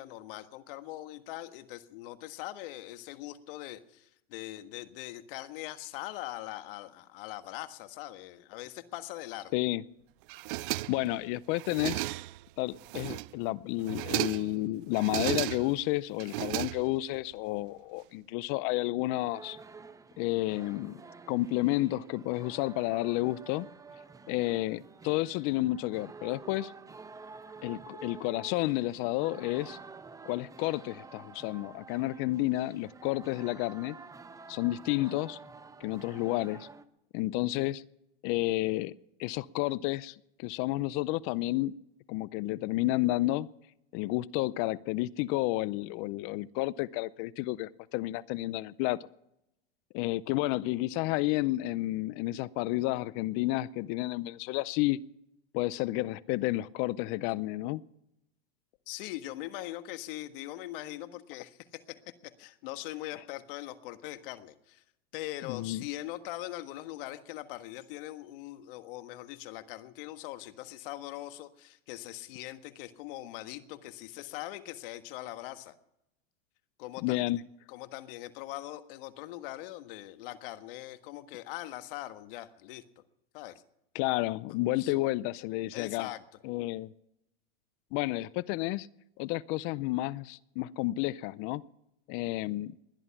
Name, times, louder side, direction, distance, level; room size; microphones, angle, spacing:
voice 1, 0.0-9.5 58.9-62.0 62.4-64.8 65.1-75.7 76.8-77.2 77.7-82.8 83.3-83.6 84.8-84.9 85.7-86.2, left 15 dB, 60° left, 1.5 m, -41 dB
voice 2, 9.5-9.8 10.9-12.0 12.6-19.6 20.2-21.0 21.3-23.7 24.3-26.7 27.6-29.8 30.2-34.0 34.5-35.4 35.8-36.7 37.1-37.8 38.2-38.9 39.2-41.7 42.1-43.5 43.9-49.0 49.9-55.0 55.5-57.8 65.5-65.8 77.0-77.4 83.9-86.1 86.4-86.9 87.9-88.9 89.2-91.6 92.1-92.8, left 18 dB, 45° left, 0.6 m, -31 dB
sound 1, 10.3-11.2 11.5-12.4 12.8-13.4 13.8-14.6 14.9-15.8 16.2-17.2, right 20 dB, 60° right, 0.5 m, -34 dB
sound 2, 19.3-36.8, right 4 dB, 10° right, 0.8 m, -49 dB
20.5 x 11.0 x 5.9 m
hypercardioid pair, 120°, 31 cm